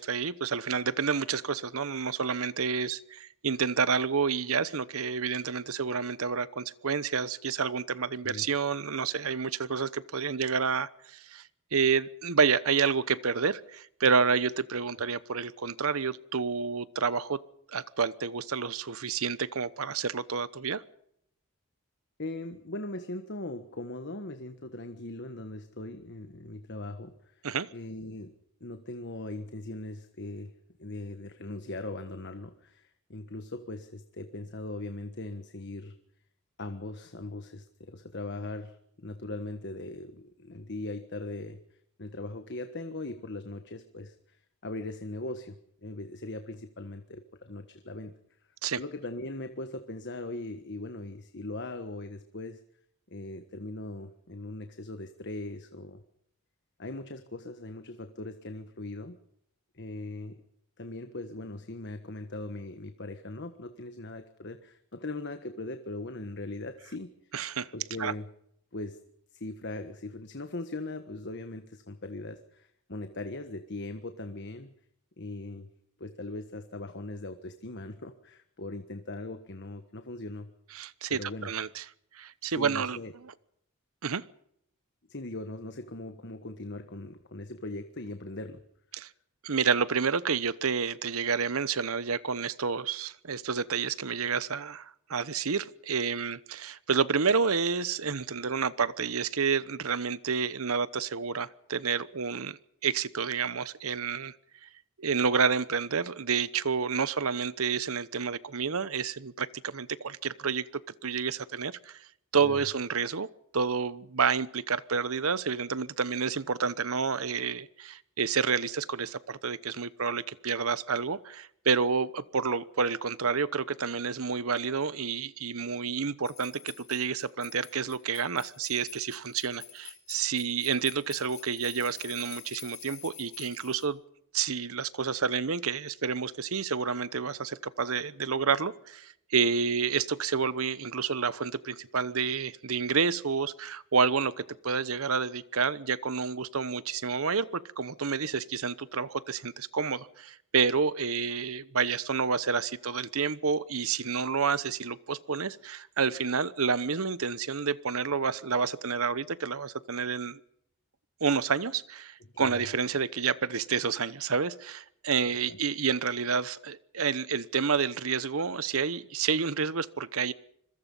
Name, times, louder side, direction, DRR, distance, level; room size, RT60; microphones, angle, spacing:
voice 1, 0.0-11.4 11.7-17.4 17.7-20.8 27.4-27.7 48.6-48.8 67.3-67.7 68.0-68.1 80.7-81.8 82.1-83.0 83.2-83.3 84.0-84.2 88.9-89.1 89.4-102.6 102.8-104.3 105.0-110.7 111.0-112.0 112.3-113.3 113.5-134.0 134.3-160.4 161.2-170.3, right 5 dB, 75° right, 17 dB, 1.0 m, -29 dB
voice 2, 22.2-27.4 27.7-28.3 28.6-30.5 30.8-36.0 36.6-41.6 42.0-44.4 44.6-48.1 48.8-52.6 53.1-56.0 56.8-59.2 59.7-60.4 60.8-67.1 67.7-68.3 68.7-69.0 69.3-74.7 75.2-75.7 76.0-80.5 81.1-81.5 82.4-83.1 85.1-88.6 112.4-112.6 162.3-162.7 165.5-165.6, left 2 dB, 50° left, 8 dB, 1.4 m, -40 dB
sound 1, 126.2-133.8, left 10 dB, 35° left, 3.9 m, -46 dB
26.0 x 22.5 x 5.5 m, 0.73 s
head